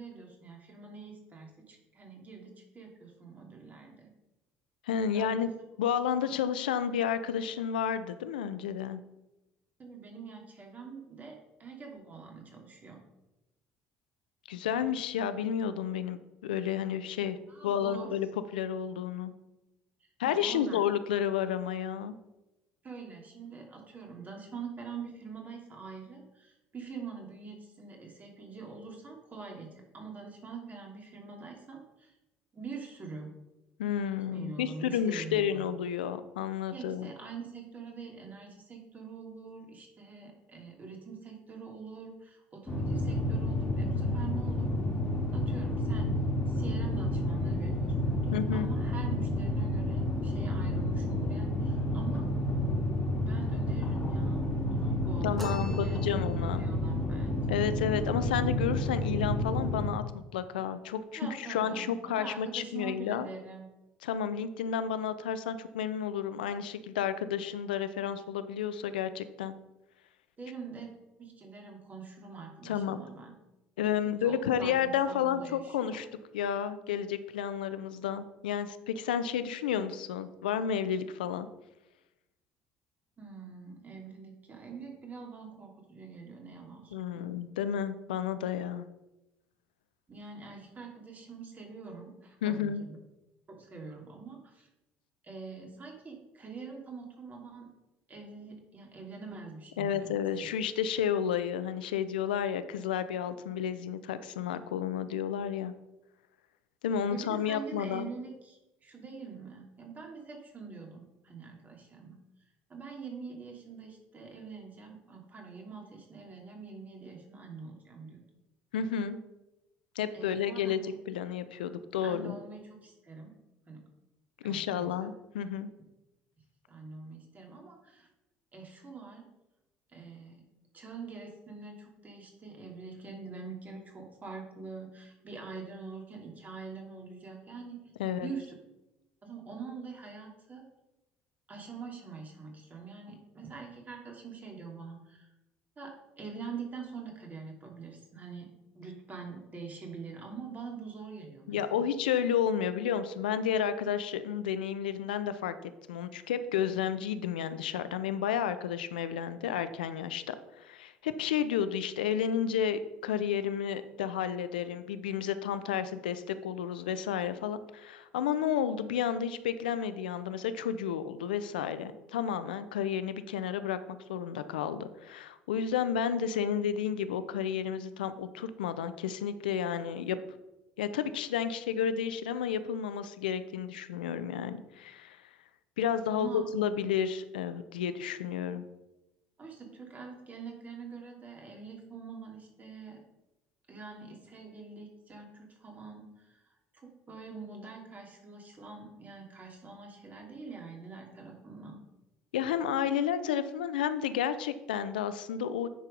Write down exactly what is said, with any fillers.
Veriyorsun yani firma neyi isterse çık, hani girdi çıktı yapıyorsun modüllerde. He, yani bu alanda çalışan bir arkadaşın vardı değil mi önceden? Tabii benim yani çevremde herkes bu alanda çalışıyor. Güzelmiş ya, bilmiyordum benim böyle hani şey bu alanın böyle Zor. popüler olduğunu. Her Zor işin bence. zorlukları var ama ya. Şöyle şimdi atıyorum danışmanlık veren bir firmadaysa ayrı, bir firmanın bünyesinde S A P C olursan kolay geçer. Ama danışmanlık veren bir firmadaysan bir sürü şeyin Hmm, bir olur, sürü müşterin müşterin olur. oluyor, Hepsi anladım. aynı sektöre değil, enerji sektörü olur, işte e, üretim sektörü olur, otomotiv sektörü olur. E bu sefer ne olur? Atıyorum sen C R M danışmanlığı Hı veriyorsundur hı. ama her müşterine göre şeye ayrılmış olur yani. Ama ben öneririm ya. Onu bu alanda Tamam, iyi bakacağım ona. bir alan bence. Evet evet, ama sen de görürsen ilan falan bana at mutlaka. Çok, çünkü Tamam şu an tamam. çok Bir karşıma çıkmıyor arkadaşıma ilan. bildirim. Tamam, LinkedIn'den bana atarsan çok memnun olurum. Aynı şekilde arkadaşın da referans olabiliyorsa gerçekten. Derim de tabii ki derim konuşurum arkadaşımla Tamam. ben. Ee, Çünkü Böyle o kız da aynı kariyerden falan sorunu çok yaşıyor. konuştuk ya, gelecek planlarımızdan. Yani peki sen şey düşünüyor musun? Var mı evlilik falan? Hmm, evlilik ya. Evlilik biraz bana korkutucu geliyor ne yalan söyleyeyim. Hmm, değil mi? Bana da ya. Yani erkek arkadaşımı seviyorum Hı tabii hı. ki de. Çok seviyorum ama e, sanki kariyerim tam oturmadan evli, yani evlenemezmişim gibi Evet evet, şu hissediyorum. işte şey olayı, hani şey diyorlar ya, kızlar bir altın bileziğini taksınlar koluna diyorlar ya. Değil mi? Onu Ya bir de tam sence de yapmadan. evlilik şu değil mi? Ya ben mesela hep şunu diyordum hani arkadaşlarıma. Ya ben yirmi yedi yaşında işte evleneceğim. Pardon yirmi altı yaşında evleneceğim. yirmi yedi yaşında anne olacağım diyordum. Hı hı. Hep E, böyle bu arada gelecek planı yapıyorduk, anne doğru. olmayı çok isterim. Hani İnşallah. erkekse Hı hı. işte anne olmayı isterim ama e, şu var. e, Çağın gereksinimleri çok değişti. Evliliklerin dinamikleri çok farklı. Bir ailen olurken iki ailen olacak. Yani bir Evet. sürü. Ondan dolayı hayatı aşama aşama yaşamak istiyorum. Yani mesela erkek arkadaşım şey diyor bana. Ya evlendikten sonra da kariyer yapabilirsin. Hani rütben değişebilir ama bana bu zor geliyor Ya o mesela. hiç öyle olmuyor, biliyor musun? Ben diğer arkadaşlarımın deneyimlerinden de fark ettim onu. Çünkü hep gözlemciydim yani dışarıdan. Benim bayağı arkadaşım evlendi erken yaşta. Hep şey diyordu, işte evlenince kariyerimi de hallederim, birbirimize tam tersi destek oluruz vesaire falan. Ama ne oldu? Bir anda, hiç beklenmediği anda mesela çocuğu oldu vesaire. Tamamen kariyerini bir kenara bırakmak zorunda kaldı. O yüzden ben de senin dediğin gibi o kariyerimizi tam oturtmadan kesinlikle yani yap, ya tabii kişiden kişiye göre değişir ama yapılmaması gerektiğini düşünüyorum yani. Biraz daha Ama uzatılabilir e, diye düşünüyorum. ama işte Türk adet geleneklerine göre de evlilik olmadan işte yani sevgililik, carçurt falan çok böyle modern karşılaşılan yani karşılanan şeyler değil ya aileler tarafından. Ya hem aileler tarafından hem de gerçekten de aslında o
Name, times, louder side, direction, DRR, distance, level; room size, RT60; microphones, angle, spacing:
voice 1, 0.0-4.1 5.1-5.4 9.8-11.3 11.6-13.0 17.5-18.1 20.3-20.8 22.8-32.1 32.5-33.3 34.3-35.6 36.7-44.7 45.3-46.1 46.5-52.3 53.1-54.4 54.7-56.2 56.6-57.6 61.2-61.9 62.2-63.7 70.4-70.9 71.2-73.3 74.0-76.0 83.2-87.3 90.1-93.0 93.5-94.7 95.2-97.7 98.1-100.1 107.1-112.1 112.7-118.2 120.1-120.9 122.0-123.3 123.7-123.8 124.4-124.9 126.7-128.1 128.5-129.2 129.9-130.4 130.7-137.8 138.2-138.5 139.2-140.6 141.5-145.3 145.8-148.5 148.7-151.9 186.1-186.5 189.4-193.0 193.7-196.4 197.1-201.8, right 5 dB, 35° right, 1 dB, 2.9 m, -44 dB
voice 2, 4.9-5.5 5.8-9.0 14.5-17.4 17.6-19.3 20.2-22.2 33.8-37.1 48.3-48.7 55.2-56.7 57.5-63.3 64.0-69.6 72.6-73.0 73.8-76.1 76.3-81.5 86.9-88.9 92.4-92.8 99.8-105.7 106.8-108.1 118.7-119.2 120.0-122.3 124.4-125.7 138.0-138.3 151.5-155.5 155.9-173.8 174.1-180.2 180.8-185.2 185.8-188.6 202.3-205.7, left 8 dB, 90° left, 12 dB, 0.5 m, -31 dB
Large ship engine running recorded in cabin, 42.7-59.9, left 1 dB, 35° left, 2.6 m, -30 dB
sound 1, 55.4-56.6, equal, 5° left, 1.7 m, -45 dB
10.0 x 4.6 x 5.3 m, 0.98 s
hypercardioid pair, 65°, 5 cm